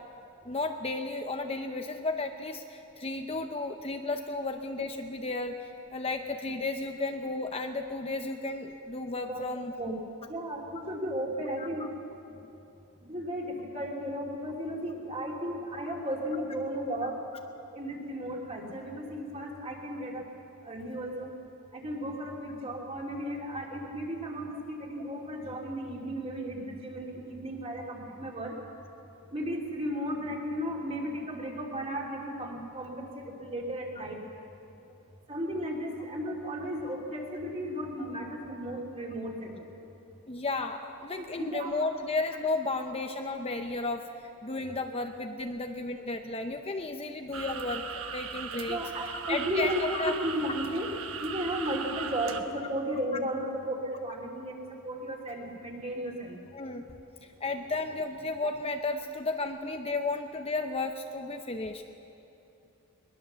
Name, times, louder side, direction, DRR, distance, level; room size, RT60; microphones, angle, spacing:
voice 1, 0.4-10.0 11.6-11.7 15.9-16.0 38.0-38.1 40.3-47.8 48.1-48.8 49.3-50.1 56.5-56.8 57.4-61.9, left 3 dB, 25° left, 5 dB, 0.7 m, -33 dB
voice 2, 10.3-11.9 13.0-17.2 17.7-20.2 20.6-21.3 21.7-28.5 29.3-34.2 35.3-39.7 41.2-41.7 48.7-50.9 51.2-56.4, equal, 30° right, -1 dB, 3.1 m, -35 dB
sound 1, 47.3-52.4, right 6 dB, 70° right, 1.2 m, -38 dB
22.0 x 20.5 x 7.0 m, 2.8 s
head